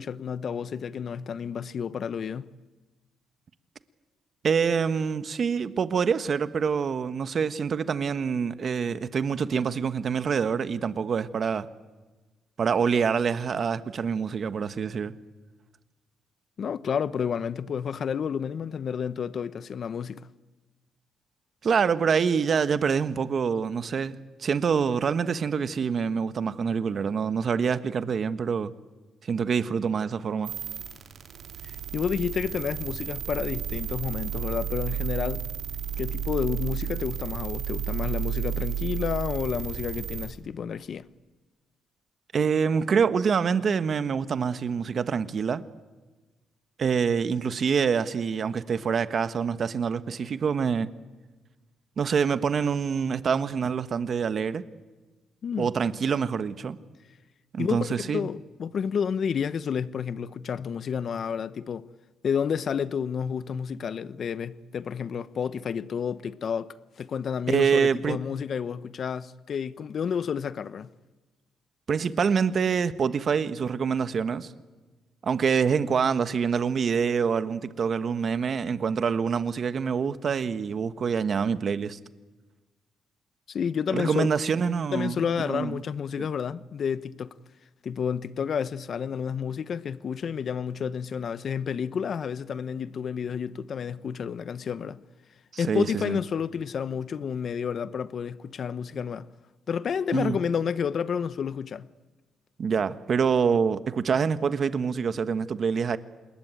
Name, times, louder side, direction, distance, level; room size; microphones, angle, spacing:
voice 1, 0.0-2.5 16.6-20.3 31.9-35.4 36.0-41.1 55.4-55.7 57.6-61.9 62.2-70.9 83.5-84.3 84.9-87.4 87.8-95.0 95.6-99.3 99.7-101.9, left 7 dB, 55° left, 0.9 m, -30 dB
voice 2, 4.4-11.7 12.6-15.1 21.6-28.7 29.2-30.6 42.3-45.6 46.8-50.9 52.0-54.6 55.6-56.8 57.5-58.3 67.5-68.2 71.9-74.5 75.2-82.0 83.9-85.2 85.4-85.8 86.2-86.3 95.5-96.2 100.1-100.4 102.6-106.0, right 6 dB, 50° right, 1.3 m, -26 dB
sound 1, 30.4-40.3, right 8 dB, 80° right, 4.8 m, -32 dB
27.5 x 20.5 x 9.1 m
cardioid pair, 90°, 0 cm